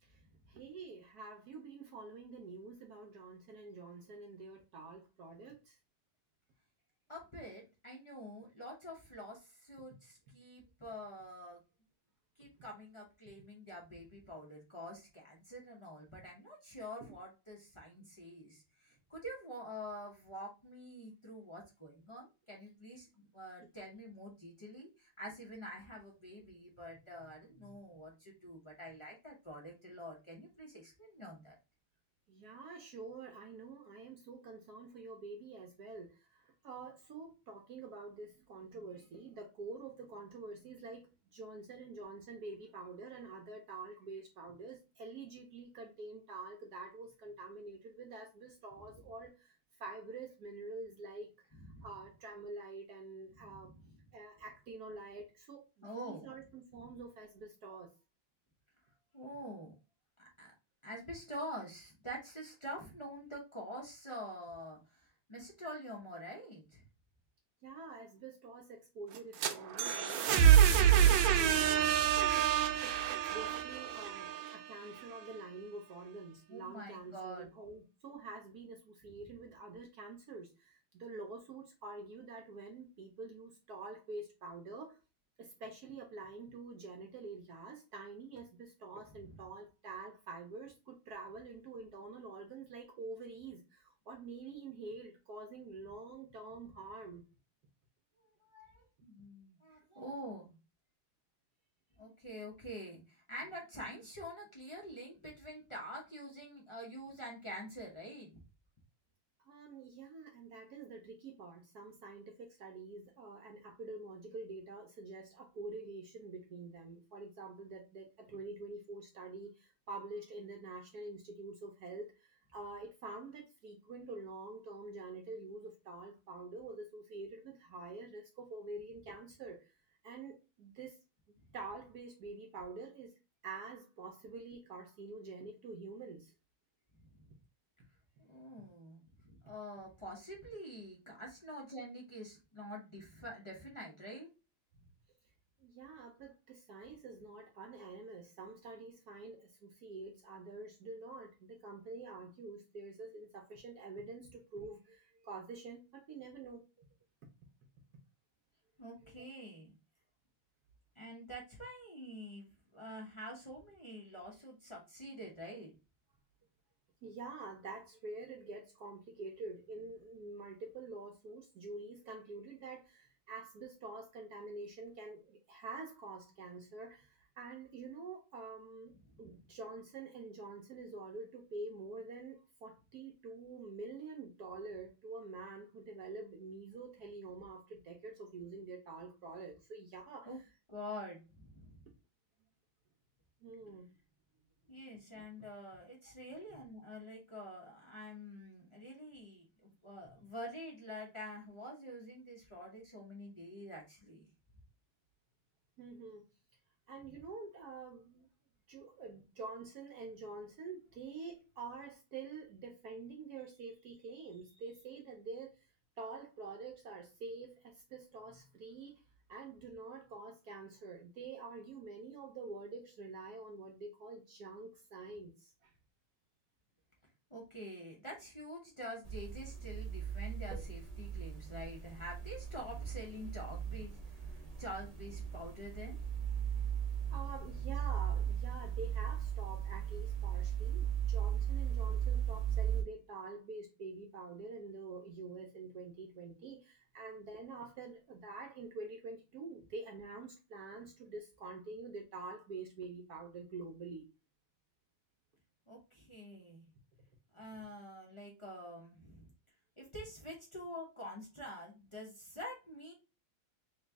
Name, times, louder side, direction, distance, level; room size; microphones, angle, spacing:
voice 1, 0.5-5.8 27.6-27.8 32.3-41.1 41.3-49.5 49.8-51.3 51.8-53.7 54.1-57.9 67.6-71.9 72.4-72.5 72.8-85.0 85.4-97.2 109.5-129.7 130.0-131.0 131.3-133.1 133.4-136.3 145.6-156.6 159.0-159.3 167.0-178.9 179.2-190.3 193.4-193.9 195.1-195.2 200.0-200.1 205.8-206.2 206.9-208.3 208.7-215.5 216.0-218.9 219.3-225.7 236.9-254.1, right 3 dB, 65° right, 1.0 m, -47 dB
voice 2, 7.1-11.6 12.4-31.5 48.9-49.0 51.5-51.9 53.4-54.0 55.8-56.3 56.7-56.9 59.1-59.7 60.4-60.5 60.8-66.8 76.5-77.5 89.2-89.4 98.4-100.6 102.0-108.4 131.4-131.5 137.0-137.4 138.3-144.3 158.8-159.7 161.0-165.7 179.0-179.2 190.2-190.4 190.7-191.8 194.7-204.3 207.1-207.2 227.3-236.0 255.7-256.7 257.3-259.3 259.8-262.9, equal, 55° left, 0.3 m, -47 dB
sound 1, 69.1-75.0, right 10 dB, 80° right, 1.4 m, -27 dB
sound 2, 229.0-242.8, right 9 dB, 25° right, 0.9 m, -37 dB
3.2 x 3.1 x 3.4 m
omnidirectional pair, 2.2 m